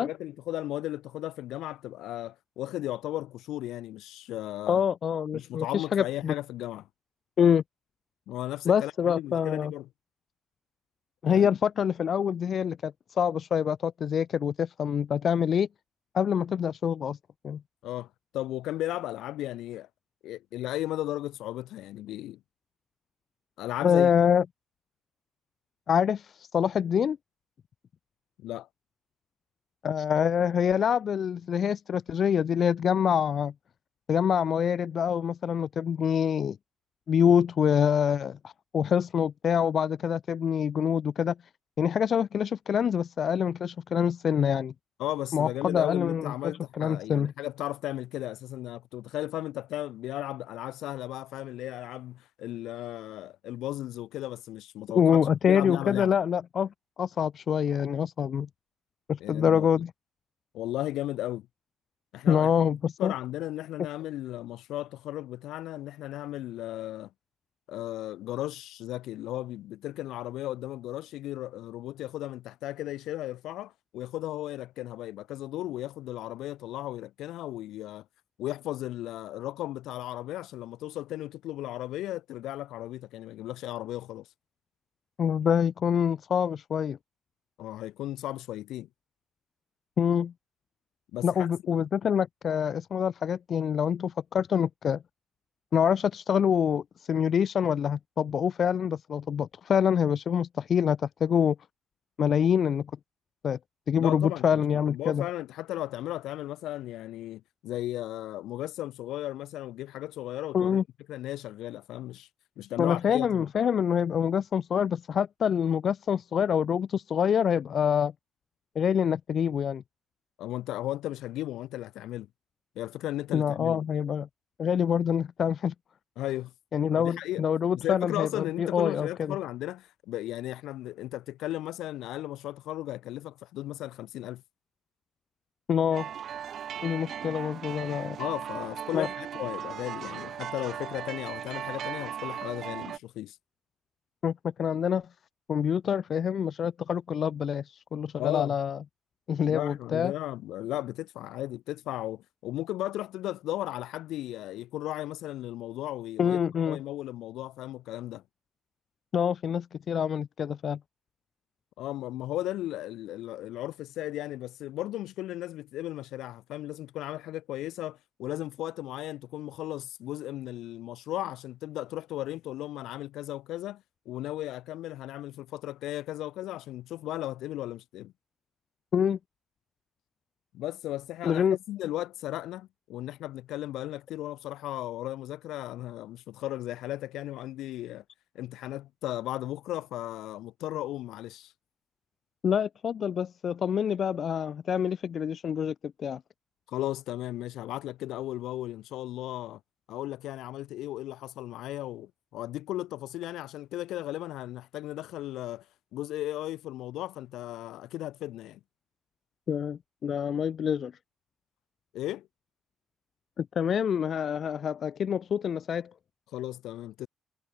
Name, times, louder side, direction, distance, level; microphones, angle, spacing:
voice 1, 0.0-4.8 5.3-6.9 8.3-9.9 11.3-11.5 17.8-19.9 20.2-22.4 23.6-24.1 28.4-28.7 45.0-55.2 55.5-56.2 59.2-59.8 60.5-61.5 62.1-62.5 63.0-67.1 67.7-78.1 78.4-84.3 87.6-88.9 91.1-91.5 104.0-110.8 111.1-112.3 112.6-113.5 120.4-122.3 122.8-123.8 126.2-126.5 127.0-127.4 127.7-134.4 138.2-143.4 148.2-148.6 149.5-156.4 156.7-158.2 161.8-178.1 180.5-188.0 188.4-191.5 196.7-199.6 199.9-205.6 205.9-208.6 211.9-212.3 216.3-217.1, left 14 dB, 85° left, 3.7 m, -35 dB
voice 2, 4.7-6.3 7.4-7.6 8.6-9.7 11.2-15.7 16.1-17.2 17.4-17.6 23.8-24.4 25.9-27.2 29.8-33.5 34.1-36.6 37.1-41.3 41.8-44.7 45.3-46.3 46.8-47.3 54.9-56.7 57.0-58.5 59.1-59.9 62.3-63.1 85.2-87.0 90.0-90.3 91.2-95.0 95.7-101.6 102.2-102.9 103.4-103.6 103.9-105.2 110.5-110.8 112.8-118.1 118.7-119.8 123.3-124.3 124.6-125.7 126.7-129.4 135.7-136.1 136.8-138.2 138.9-139.1 144.2-145.1 145.5-148.8 149.3-150.1 156.2-156.8 159.1-160.8 178.9-179.2 181.2-181.6 192.4-196.2 209.5-210.9 213.4-215.9, left 8 dB, 55° left, 1.0 m, -26 dB
sound 1, 135.9-143.0, right 9 dB, 60° right, 6.8 m, -37 dB
cardioid pair, 90°, 0 cm